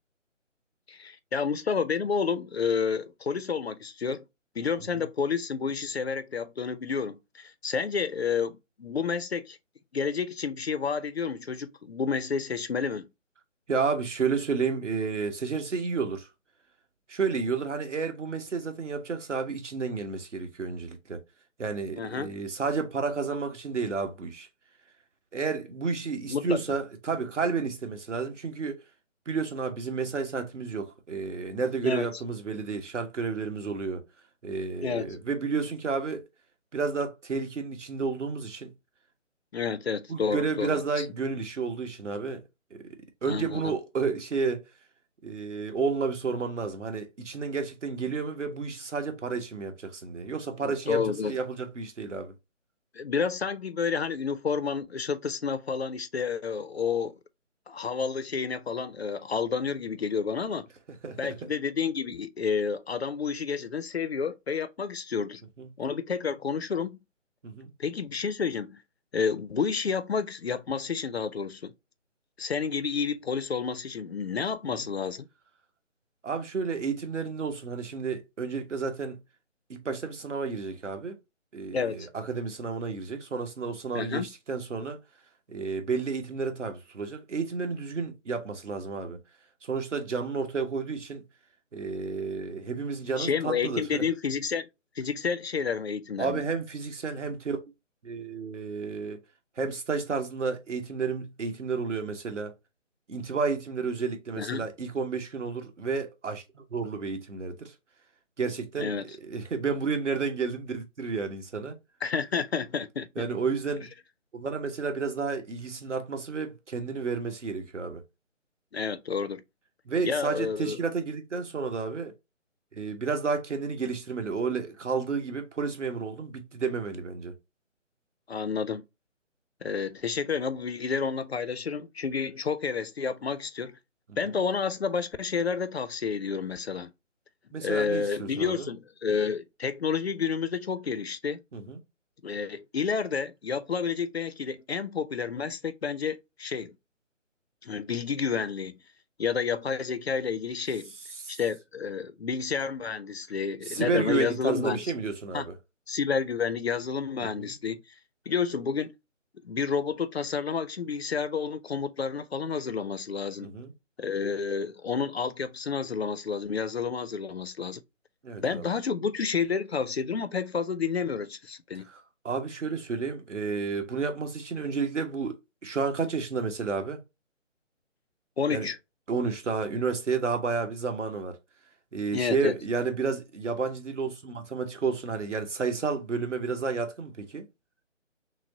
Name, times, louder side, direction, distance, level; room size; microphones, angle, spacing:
voice 1, 0.9-4.2 4.6-9.6 9.9-13.1 22.0-22.3 26.3-26.6 31.8-32.1 34.8-35.2 39.5-41.0 43.3-43.7 50.6-51.4 52.9-57.1 57.7-60.7 61.2-65.4 65.8-67.0 67.8-68.8 69.1-71.7 72.4-75.3 81.7-82.1 83.9-84.3 93.2-94.7 95.0-96.4 104.4-104.6 108.8-109.0 112.0-113.1 118.7-119.4 120.0-120.8 128.3-128.8 129.6-133.7 134.2-136.9 137.6-141.4 142.2-146.8 147.6-148.8 149.2-150.9 151.3-154.9 155.3-155.5 155.9-157.8 158.3-159.0 159.4-163.5 164.0-167.8 168.4-171.8 178.4-178.8 182.1-182.5, left 6 dB, 55° left, 0.4 m, -30 dB
voice 2, 13.7-16.3 17.1-21.2 21.6-24.5 25.3-28.8 29.3-34.0 34.4-36.2 36.7-38.7 40.1-42.4 42.7-42.8 43.2-44.6 45.2-52.3 61.0-61.5 65.6-65.7 67.4-67.7 74.8-74.9 76.2-79.2 79.7-81.2 81.5-85.0 85.5-89.2 89.6-91.2 91.7-94.0 96.2-97.6 98.0-99.2 99.6-102.5 103.1-107.7 108.4-111.8 113.2-113.9 114.3-118.0 119.9-122.1 122.7-127.4 134.3-134.4 137.5-138.7 141.5-141.8 151.2-151.3 153.6-155.6 157.2-157.5 163.4-163.7 168.2-168.7 171.9-175.4 175.6-177.0 178.5-178.7 179.1-181.4 181.9-187.4, right 4 dB, 65° right, 1.2 m, -31 dB
6.0 x 2.0 x 2.7 m
figure-of-eight pair, 160°, 38 cm